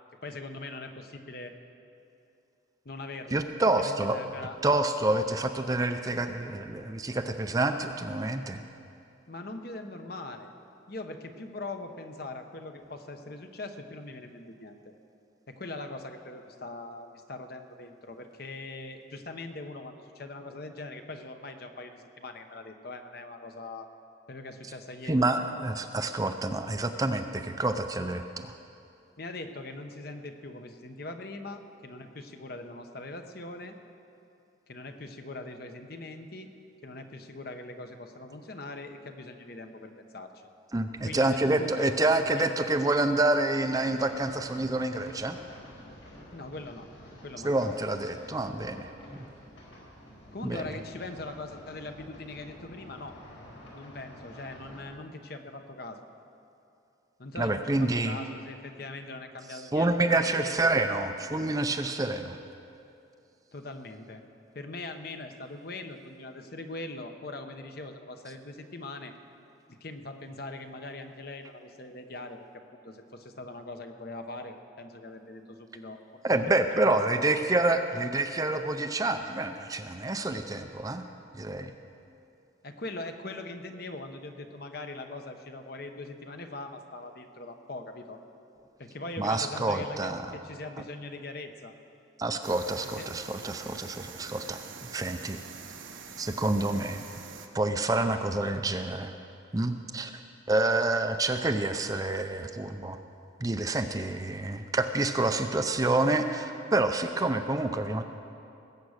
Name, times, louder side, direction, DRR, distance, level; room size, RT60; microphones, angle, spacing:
voice 1, 0.2-1.5 2.8-3.5 3.8-4.6 9.3-10.5 10.9-14.9 15.5-23.9 24.3-25.3 29.2-33.8 34.7-36.5 36.8-40.3 41.0-42.7 46.3-46.9 47.2-47.8 50.3-53.2 53.7-56.0 57.2-60.8 63.5-64.2 64.5-69.1 69.7-76.0 76.3-76.5 76.9-77.2 82.6-88.2 88.8-91.7 93.0-93.1, left 2 dB, 50° left, 6 dB, 0.9 m, -41 dB
voice 2, 3.3-4.2 4.6-8.6 25.1-28.5 40.7-45.4 47.4-48.9 50.4-50.6 57.4-58.2 59.5-62.4 76.2-81.0 81.3-81.7 89.2-90.2 92.2-95.4 96.2-97.0 97.5-99.1 99.5-100.1 100.5-103.0 103.4-108.0, right 2 dB, 20° right, 7 dB, 0.5 m, -28 dB
sound 1, 44.0-54.8, left 1 dB, 75° left, 4.4 m, -50 dB
sound 2, 92.4-97.5, right 6 dB, 80° right, 1.1 m, -45 dB
20.0 x 8.5 x 6.5 m, 2.7 s
head